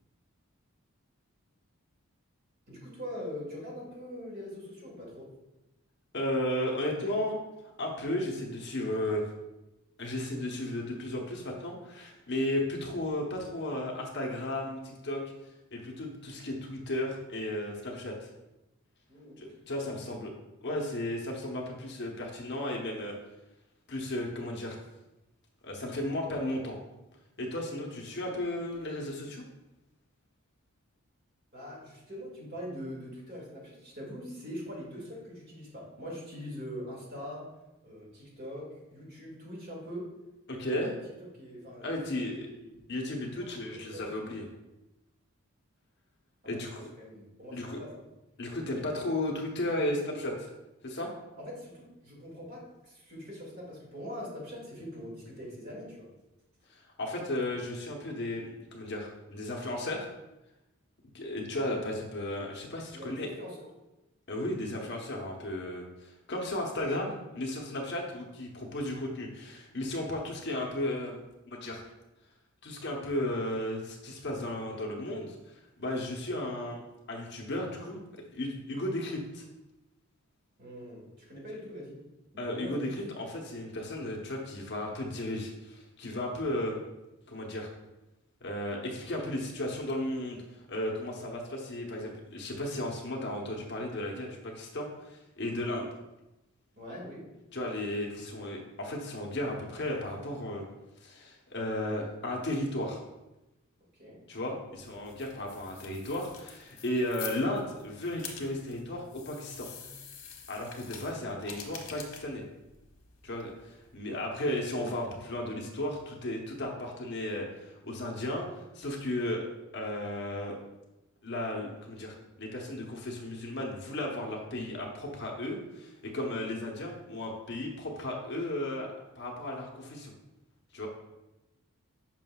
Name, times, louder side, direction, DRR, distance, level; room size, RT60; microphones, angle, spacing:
voice 1, 2.7-5.3 19.1-20.0 29.2-29.3 31.5-37.5 37.8-40.0 40.5-41.0 41.3-42.7 43.3-44.1 46.4-46.6 47.0-48.0 51.4-56.1 62.9-63.6 80.6-82.0 82.3-82.8 96.8-97.3 104.0-104.2, equal, 45° right, -4 dB, 2.1 m, -43 dB
voice 2, 6.1-7.4 7.8-9.2 10.0-15.2 15.7-18.3 19.4-20.3 20.6-23.1 23.9-24.8 25.6-26.8 27.4-29.4 40.5-40.9 41.8-42.5 42.9-44.4 46.4-46.8 47.5-47.8 48.4-50.5 50.8-51.1 56.7-60.1 61.1-63.3 64.3-71.2 71.5-71.8 72.6-76.8 77.1-78.0 78.3-79.4 82.4-86.8 87.3-87.7 88.4-95.9 97.5-100.6 101.0-103.0 104.3-109.7 110.5-112.4 113.2-119.4 119.7-120.6 121.2-128.9 129.2-130.1 130.7-130.9, left 1 dB, 50° left, 0 dB, 0.9 m, -34 dB
sound 1, 104.7-114.0, left 7 dB, 75° left, 1.1 m, -47 dB
7.3 x 5.5 x 2.3 m, 0.98 s
head